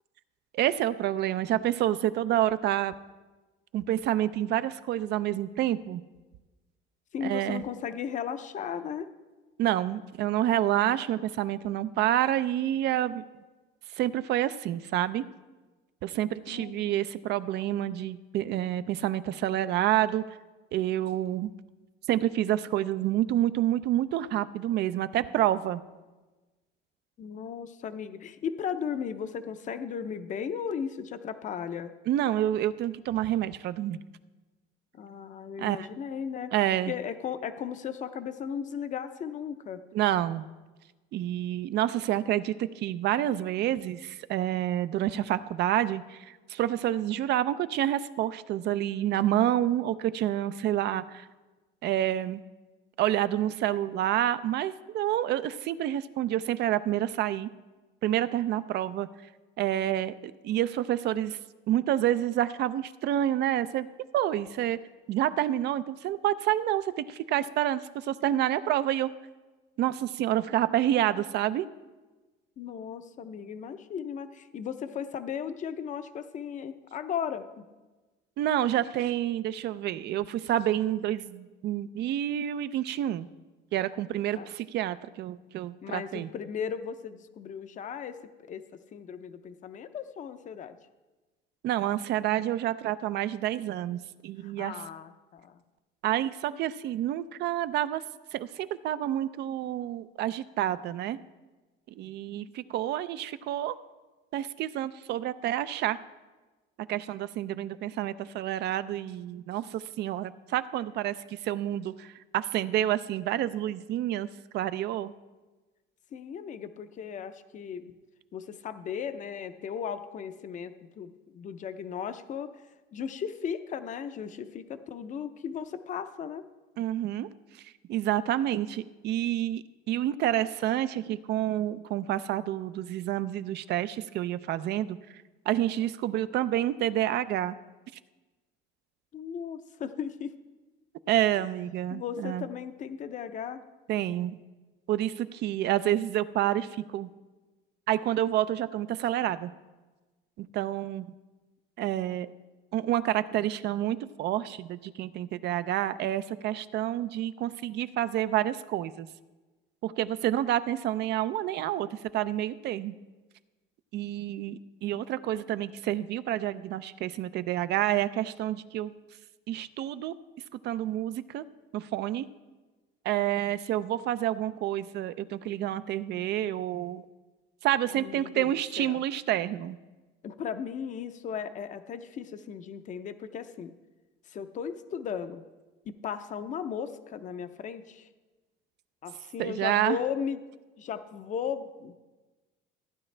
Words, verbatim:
Esse é o problema. Já pensou, você toda hora tá com um pensamento em várias coisas ao mesmo tempo? Sim, você não É, consegue relaxar, né? não, eu não relaxo, meu pensamento não para e ah, sempre foi assim, sabe? Eu sempre tive esse problema de eh, pensamento acelerado. Eu sempre fiz as coisas muito, muito, muito, muito rápido mesmo, até prova. Nossa, amiga. E para dormir, você consegue dormir bem ou isso te atrapalha? Não, eu, eu tenho que tomar remédio para dormir. Ah, eu É, imaginei, né? Porque é, é, co- é como se a sua cabeça não desligasse nunca. não. E, nossa, você acredita que várias vezes, eh, durante a faculdade, os professores juravam que eu tinha respostas ali na mão, ou que eu tinha, sei lá, olhado no celular, mas não, eu, eu sempre respondia, eu sempre era a primeira a sair, primeira a terminar a prova. É, e os professores muitas vezes achavam estranho, né? Você, que foi? Você já terminou? Então você não pode sair, não, você tem que ficar esperando as pessoas terminarem a prova. E eu, nossa senhora, eu ficava aperreada, sabe? Nossa, amiga, imagine, mas... E você foi saber o diagnóstico assim agora. Não, já tem, deixa eu ver, eu fui saber em dois mil e vinte e um, que era com o primeiro Ah, psiquiatra que eu, que eu mas o tratei. primeiro você descobriu já esse, essa síndrome do pensamento ou só ansiedade? Não, a ansiedade eu já trato há mais de dez anos. E as Ah, tá. Aí, só que assim, nunca dava, eu sempre estava muito agitada, né? E ficou, a gente ficou pesquisando sobre até achar a questão da síndrome do pensamento acelerado e, nossa senhora, sabe quando parece que seu mundo acendeu assim, várias luzinhas, clareou? Sim, amiga, porque acho que você saber, né, ter o autoconhecimento do, do diagnóstico justifica, né? Justifica tudo que você passa, né? Uhum, exatamente. E, e o interessante é que com, com o passar do- dos exames e dos testes que eu ia fazendo, a gente descobriu também um T D A H. Nossa, É, amiga, você é, também tem T D A H? tenho. Por isso que às vezes eu paro e fico. Aí quando eu volto eu já estou muito acelerada. Então, um- uma característica muito forte da- de quem tem T D A H é essa questão de conseguir fazer várias coisas. Porque você não dá atenção nem a uma nem a outra, você está ali meio termo. E, e outra coisa também que serviu para diagnosticar esse meu T D A H é a questão de que eu estudo escutando música no fone. É, se eu vou fazer alguma coisa, eu tenho que ligar uma T V ou, sabe, eu sempre tenho que ter Amiga um do céu. estímulo externo. Para mim, isso é, é até difícil assim de entender, porque assim, se eu estou estudando e passa uma mosca na minha frente, assim Você eu já já, vou me, já vou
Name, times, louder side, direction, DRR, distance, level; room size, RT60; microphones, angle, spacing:
voice 1, 0.5-2.9 3.7-6.0 7.2-7.6 9.6-13.3 13.9-15.2 16.0-20.2 20.7-21.5 22.1-25.8 32.1-34.0 35.6-35.9 36.5-36.9 39.9-40.4 41.1-51.3 51.8-52.4 53.0-57.5 58.0-59.1 59.6-61.4 61.7-63.9 64.1-64.8 65.1-69.1 69.8-71.7 78.4-83.3 83.7-86.3 91.6-94.8 96.0-98.0 98.3-101.2 101.9-103.8 104.3-106.0 106.9-114.3 114.5-115.1 126.8-127.3 127.6-135.0 135.5-137.6 141.1-142.5 143.9-144.4 144.9-147.1 147.9-149.5 150.4-151.1 151.8-152.3 152.7-159.1 159.8-162.9 163.9-168.9 169.5-170.1 170.6-171.4 171.7-172.3 173.0-177.0 177.6-179.8 189.4-190.0, right 12 dB, 60° right, 14 dB, 0.5 m, -28 dB
voice 2, 7.1-9.1 16.5-16.9 27.2-31.9 34.9-36.5 36.9-39.8 72.6-77.6 84.4-84.5 85.8-88.2 88.4-88.6 88.9-90.8 94.4-95.6 116.1-117.9 118.3-122.5 122.9-126.4 139.1-140.3 141.9-143.6 177.9-179.0 180.2-183.8 184.3-185.4 185.9-188.1 189.0-190.4 190.8-191.9, left 7 dB, 40° left, 10 dB, 0.6 m, -36 dB
14.5 x 9.6 x 3.3 m, 1.2 s
cardioid pair, 130°, 20 cm